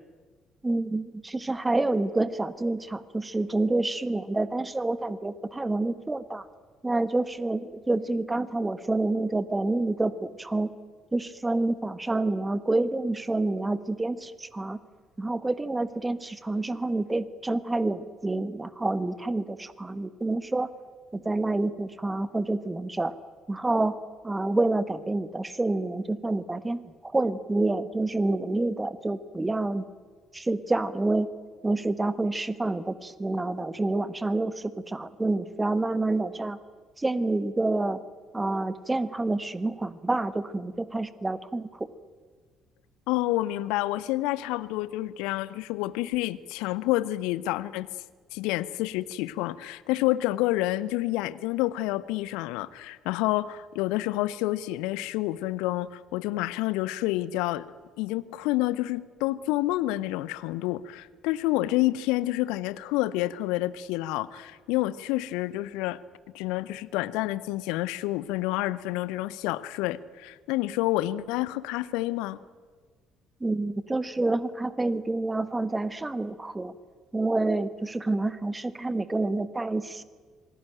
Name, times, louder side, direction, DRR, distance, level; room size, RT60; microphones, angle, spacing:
voice 1, 0.6-6.5 6.8-10.7 11.1-14.8 15.2-20.7 21.1-23.1 23.5-24.0 24.2-29.8 30.3-31.3 31.6-36.6 37.0-38.0 38.3-41.7 73.4-76.7 77.1-80.0, right 2 dB, 15° right, 14 dB, 1.3 m, -28 dB
voice 2, 43.1-47.9 48.3-57.7 58.0-66.0 66.3-72.4, left 17 dB, 65° left, 18 dB, 0.7 m, -28 dB
27.5 x 19.5 x 9.1 m, 1.5 s
figure-of-eight pair, 50°, 0 cm